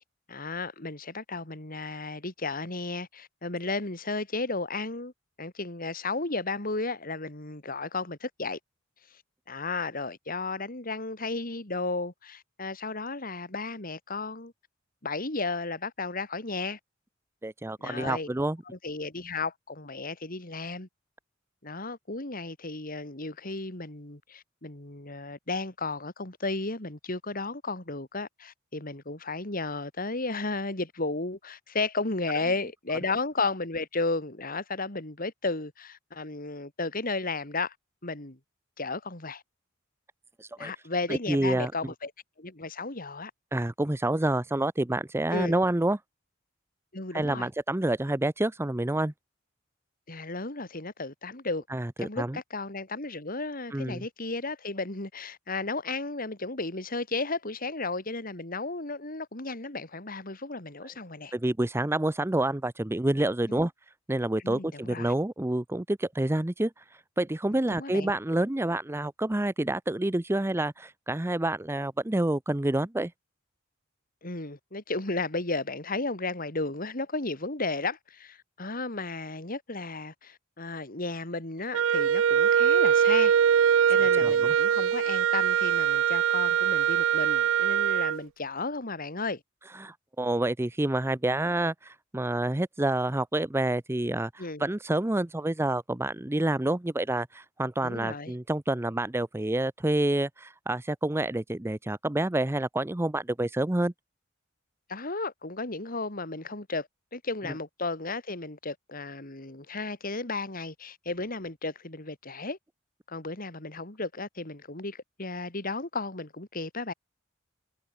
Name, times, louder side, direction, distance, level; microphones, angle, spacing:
voice 1, 0.3-5.1 5.4-8.6 9.5-14.5 15.0-16.8 17.8-18.3 18.7-20.9 21.6-37.7 38.0-38.4 38.8-39.4 40.6-42.1 42.4-43.3 45.3-45.6 46.9-47.5 50.1-51.6 52.0-61.3 63.5-63.7 64.4-65.1 67.5-68.1 74.2-83.3 83.9-89.4 94.4-94.6 97.8-98.3 104.9-112.6 113.1-116.9, left 3 dB, 45° left, 3.2 m, -34 dB
voice 2, 17.4-18.6 40.4-40.7 41.1-41.7 43.5-46.0 47.1-49.1 51.7-52.4 53.7-54.0 61.3-63.7 64.1-66.8 67.2-73.1 84.2-84.5 89.8-103.9, right 1 dB, 10° right, 0.6 m, -28 dB
Wind instrument woodwind instrument, 81.7-88.2, right 8 dB, 70° right, 0.4 m, -22 dB
head